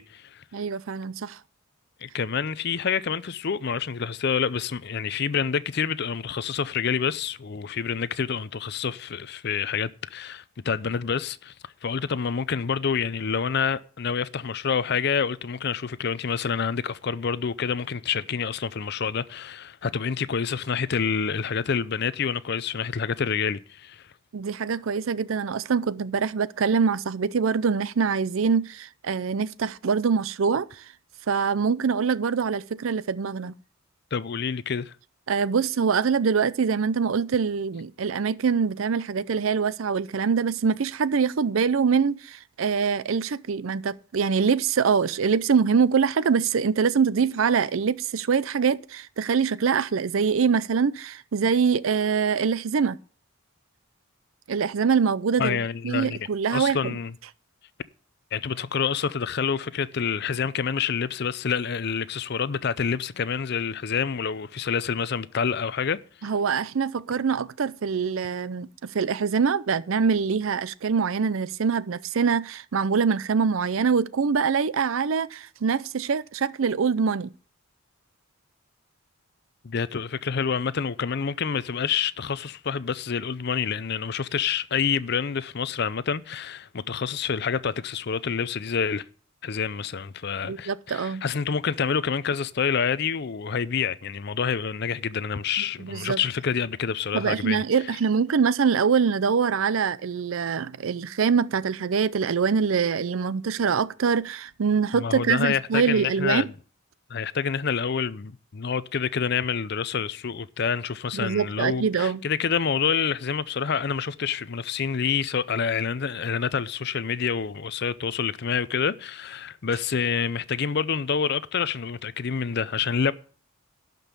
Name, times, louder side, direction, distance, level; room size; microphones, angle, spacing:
voice 1, 0.0-0.4 2.0-11.5 11.8-24.0 34.1-34.9 55.4-57.1 58.3-66.3 79.6-89.0 89.4-98.0 104.9-106.5 107.1-123.1, left 6 dB, 50° left, 0.5 m, -27 dB
voice 2, 0.5-1.4 24.3-30.8 31.3-33.5 35.3-53.0 54.5-57.0 66.2-77.3 90.4-91.2 95.8-96.2 97.1-106.5 111.1-112.2, right 6 dB, 75° right, 0.5 m, -24 dB
12.0 x 5.3 x 8.2 m
head